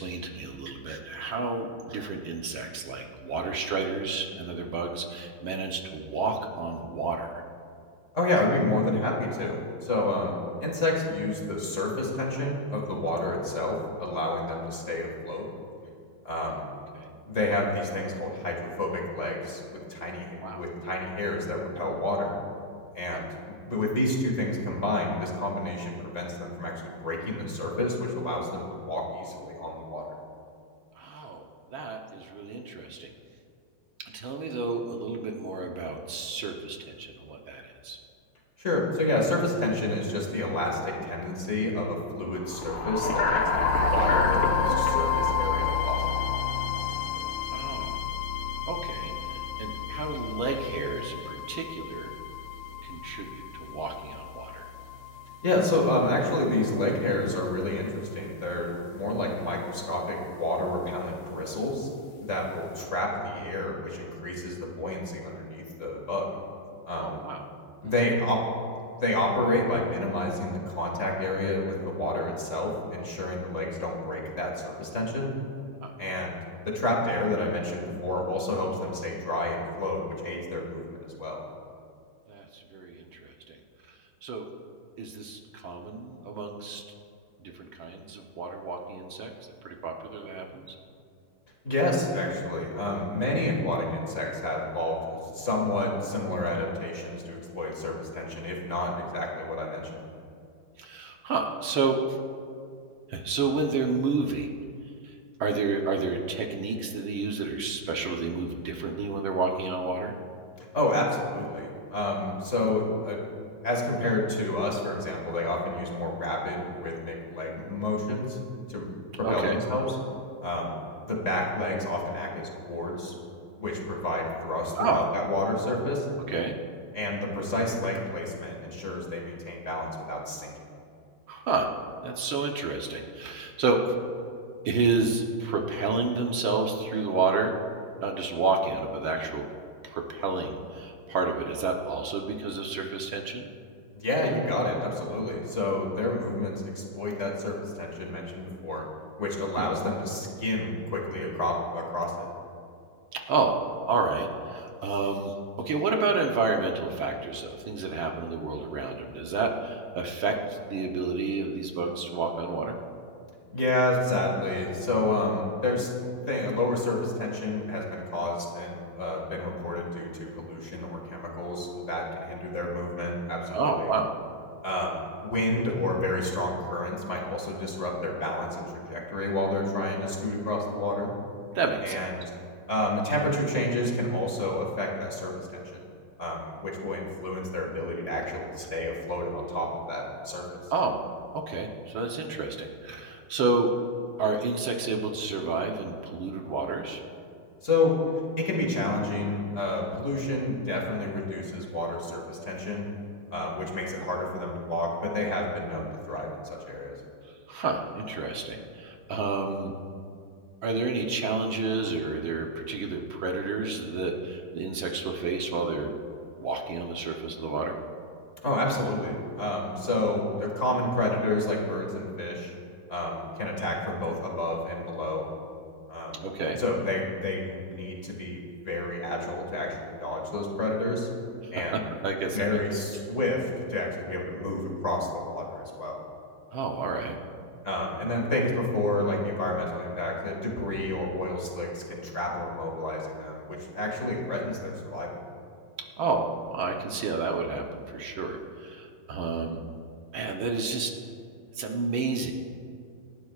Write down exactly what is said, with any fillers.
Explain to me a little bit how different insects like water striders and other bugs manage to walk on water. Oh yeah, I'd be more than happy to. So, um, insects use the surface tension of the water itself, allowing them to stay afloat. Um, Okay. they have these things called hydrophobic legs with tiny Wow. with tiny hairs that repel water. And but with these two things combined, this combination prevents them from actually breaking the surface, which allows them to walk easily on the water. Oh, that is really interesting. Tell me though a little bit more about surface tension and what that is. Sure. So yeah, surface tension is just the elastic tendency of a fluid surface that makes the water the least surface area possible. Oh, okay. And how do leg hairs in particular contribute to walking on water? Yeah, so um, actually these leg hairs are really interesting. They're more like microscopic water repellent bristles that will trap the air, which increases the buoyancy underneath the bug. Um, Oh, wow. they op- they operate by minimizing the contact area with the water itself, ensuring the legs don't break that surface tension. Uh, And the trapped air that I mentioned before also helps them stay dry and float, which aids their movement as well. That's very interesting. So, is this common amongst different kinds of water walking insects? That pretty popular that happens? Yes, actually. Um, many aquatic insects have evolved somewhat similar adaptations to exploit surface tension, if not exactly what I mentioned. Huh. So, so when they're moving, are there are there techniques that they use that are special? They move differently when they're walking on water? Oh, absolutely. Um, so, uh, as compared to us, for example, they often use more rapid, rhythmic leg motions to propel Okay. themselves. Um, the back legs often act as oars, which provide thrust throughout Oh, that water surface, okay. and the precise leg placement ensures they maintain balance without sinking. Huh. That's so interesting. So, is propelling themselves through the water, not just walking on it, but the actual propelling part of it, is that also because of surface tension? Yeah, you got it, absolutely. So their movements exploit that surface tension mentioned before, which allows them to skim quickly across across it. Oh, all right. Um, okay, what about environmental factors, though? Things that happen in the world around them. Does that affect the ability of these bugs to walk on water? Yeah, sadly. So um, there's thing, lower surface tension has been caused and uh, been reported due to pollution or chemicals that can hinder their movement. Oh, Absolutely. wow. Um, wind or very strong currents might also disrupt their balance and trajectory while they're trying to scoot across the water. That makes And sense. um, temperature changes can also affect that surface tension, um, which will influence their ability to actually stay afloat on top of that surface. Oh, okay. So that's interesting. So, are insects able to survive in polluted waters? So it can be challenging. Uh, pollution definitely reduces water surface tension, uh, which makes it harder for them to walk, but they have been known to thrive in such areas. Huh, interesting. Um, are there any challenges or are there particular predators that the insects will face while they're walking on the surface of the water? Oh, absolutely. Um, so they're common predators like birds and fish, um, can attack from both above and below. Um, Okay. so they they need to be very agile to actually dodge those predators, and I guess that very makes. swift to actually be able to move across the water as well. Oh, all right. Um, and then things before like the environmental impact, the debris or oil slicks can trap or immobilize them, which actually threatens their survival. Oh, I can see how that would happen for sure. Um, man, that is just, it's amazing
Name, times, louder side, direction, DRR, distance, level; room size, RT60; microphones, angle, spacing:
voice 1, 0.0-7.3 16.9-17.1 20.4-20.6 23.1-23.2 31.0-33.1 34.1-38.0 47.5-48.0 48.7-52.1 52.8-54.6 67.0-67.4 75.8-75.9 82.3-83.6 84.2-84.5 85.0-86.8 87.5-89.3 89.7-90.8 100.8-102.2 103.1-104.5 105.0-105.1 105.4-110.2 119.2-119.6 124.8-125.0 126.3-126.6 131.3-131.7 132.0-133.9 134.7-137.5 138.0-139.4 139.8-143.4 149.6-149.7 153.1-153.6 153.9-162.8 173.5-174.1 181.6-182.0 190.7-191.0 191.3-193.7 194.2-197.0 207.5-209.7 210.6-215.9 216.4-217.7 226.2-226.6 231.4-231.5 232.0-232.6 236.5-237.2 246.0-249.6 250.1-250.9 251.5-252.3, right 4 dB, 70° right, 2 dB, 1.7 m, -30 dB
voice 2, 8.1-15.4 16.2-16.7 17.3-22.3 22.9-30.0 38.6-46.0 55.4-61.9 62.2-66.3 66.8-67.2 67.8-68.4 69.0-75.3 76.0-76.4 76.7-81.4 91.6-100.1 110.7-113.2 113.6-118.4 118.7-118.9 119.2-119.9 120.4-120.8 121.0-123.1 123.6-126.1 126.9-130.5 143.9-148.8 149.2-152.3 163.5-165.9 166.3-173.9 174.6-181.1 181.8-182.2 182.7-185.8 186.2-190.6 197.6-198.0 198.4-202.8 203.3-206.9 218.4-222.5 222.9-225.2 225.9-226.2 226.6-231.1 231.5-231.8 232.3-236.0 237.6-245.1, left 2 dB, 35° left, -1 dB, 2.0 m, -29 dB
sound 1, 42.4-47.1, left 3 dB, 60° left, 1.7 m, -27 dB
sound 2, 43.5-57.5, left 8 dB, 75° left, 1.3 m, -32 dB
27.5 x 12.0 x 2.4 m, 2.3 s
omnidirectional pair, 2.4 m